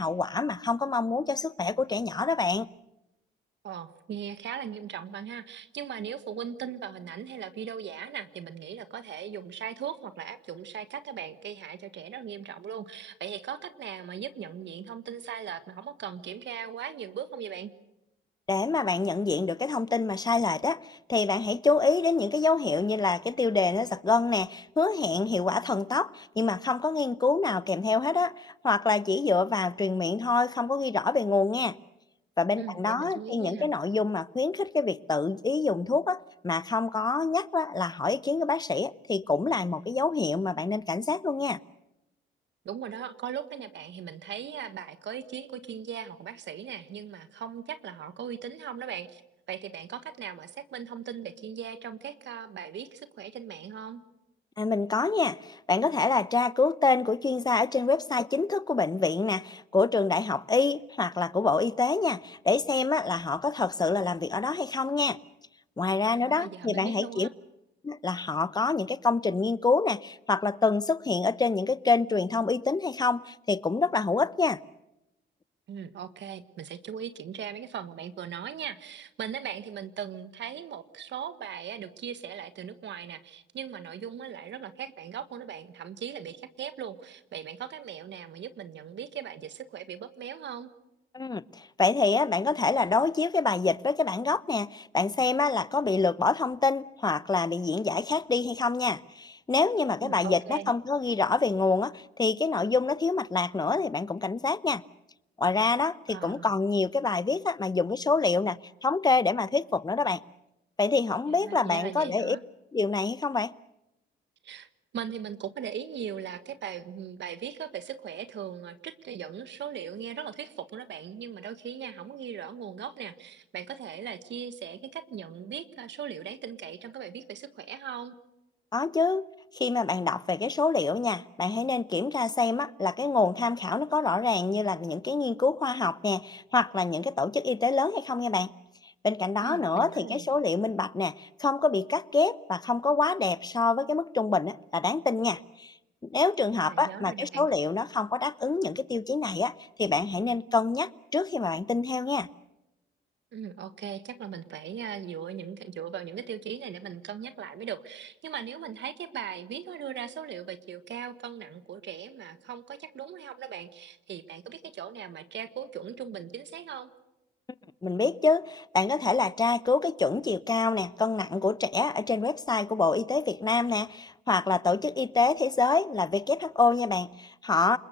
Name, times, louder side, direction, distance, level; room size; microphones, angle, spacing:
voice 1, 0.0-2.7 18.5-31.8 32.4-41.6 54.6-65.2 65.8-67.3 67.8-74.6 91.1-104.8 105.4-110.2 110.8-112.4 112.7-113.5 128.7-129.2 129.5-138.5 138.8-145.7 146.1-152.3 167.8-177.8, left 4 dB, 20° left, 0.8 m, -26 dB
voice 2, 3.6-17.7 32.6-33.7 42.6-49.2 49.5-54.0 66.1-67.3 75.7-90.7 100.0-100.7 106.1-106.5 111.3-112.4 114.4-128.1 139.4-140.3 146.5-147.5 153.3-166.9, right 9 dB, 65° right, 1.5 m, -39 dB
28.5 x 21.0 x 6.7 m
cardioid pair, 90°, 20 cm